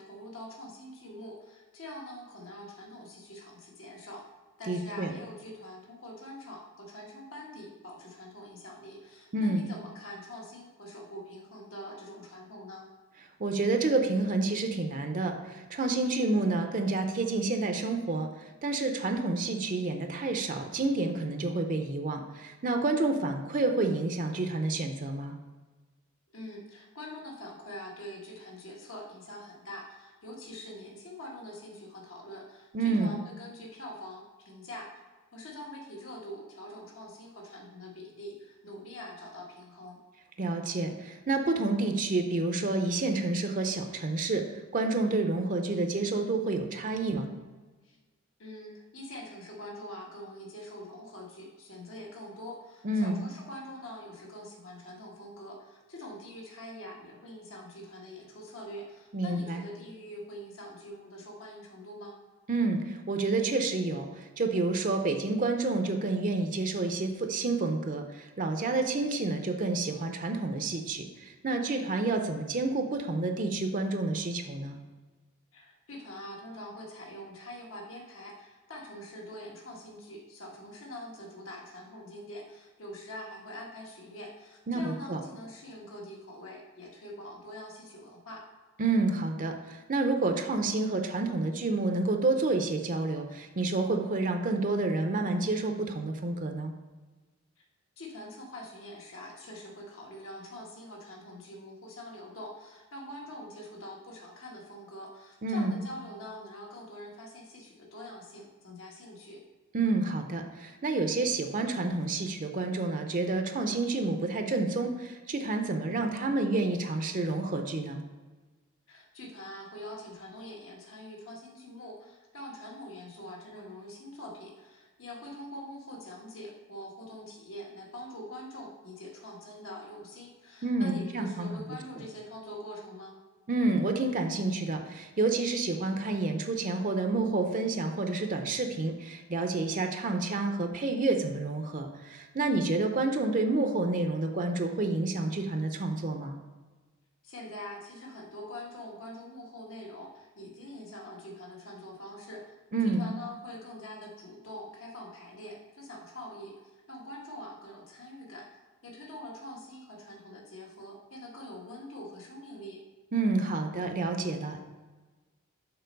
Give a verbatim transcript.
投入到创新剧目，这样呢可能让传统戏剧场次减少。但是啊，也的确，有剧团通过专场和传承班底保持传统影响力。那你怎嗯。么看创新和守护平衡的这种传统呢？我觉得这个平衡其实挺难的。创新剧目呢更加贴近现代生活，但是传统戏曲演得太少，经典可能就会被遗忘。那观众反馈会影响剧团的选择吗？嗯，观众的反馈啊，对剧团决策影响很大，尤其是年轻观众的兴趣和讨论。剧团会嗯，根据票房、评价和社交媒体热度调整创新和传统的比例，努力啊找到平衡。了解。那不同地区，比如说一线城市和小城市，观众对融合剧的接受度会有差异吗？嗯，一线城市观众啊更容易接受融合剧，选择也更多。小城市嗯，观众呢有时更喜欢传统风格，这种地域差异啊也会影响剧团的演出策略。那你觉得明白。地域会影响剧目的受欢迎程度吗？嗯，我觉得确实有。就比如说，北京观众就更愿意接受一些复新风格，老家的亲戚呢就更喜欢传统的戏曲。那剧团要怎么兼顾不同的地区观众的需求呢？剧团啊，通常会采用差异化编排，大城市多演创新剧，小城市呢则主打传统经典，有时啊还会安排巡演，这那不样呢既能错。适应各地口味，也推广多样戏曲文化。嗯，好的。那如果创新和传统的剧目能够多做一些交流，你说会不会让更多的人慢慢接受不同的风格呢？剧团策划巡演时啊，确实会考虑让创新和传统剧目互相流动，让观众接触到不常看的风格。这样的交嗯。流呢，能让更多人发现戏曲的多样性，增加兴趣。嗯，好的。那有些喜欢传统戏曲的观众呢，觉得创新剧目不太正宗，剧团怎么让他们愿意尝试融合剧呢？剧团啊会邀请传统演员参与创新剧目，让传统元素啊真正融入新作品，也会通过幕后讲解或互动体验来帮助观众理解创新的用心。那你嗯，这样方法平时会不错。关注这些创作过程吗？嗯，我挺感兴趣的，尤其是喜欢看演出前后的幕后分享或者是短视频，了解一下唱腔和配乐怎么融合。那你觉得观众对幕后内容的关注会影响剧团的创作吗？现在啊，其实很多观众关注幕后内容，已经影响了剧团的创作方式。剧团呢嗯。会更加的主动、开放排练，分享创意，让观众啊更有参与感，也推动了创新和传统的结合，变得更有温度和生命力。嗯，好的，了解了。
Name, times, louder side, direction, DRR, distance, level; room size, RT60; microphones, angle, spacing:
voice 1, 0.0-4.3 4.6-12.9 26.3-35.0 35.3-40.0 47.8-48.0 48.4-62.2 75.5-88.4 98.0-109.4 118.9-133.2 147.2-152.4 152.8-156.5 156.9-158.5 158.8-162.8, left 1 dB, 75° left, -2 dB, 1.4 m, -44 dB
voice 2, 4.7-5.1 9.3-9.7 13.4-18.3 18.6-25.4 32.7-33.2 40.4-44.4 44.7-47.3 52.8-53.2 59.1-59.6 62.5-74.8 84.7-85.2 88.8-96.7 105.4-105.8 109.7-118.0 130.6-131.6 133.5-146.4 152.7-153.1 163.1-164.6, right 3 dB, 40° right, 5 dB, 0.6 m, -29 dB
6.7 x 4.2 x 5.2 m, 1.3 s
head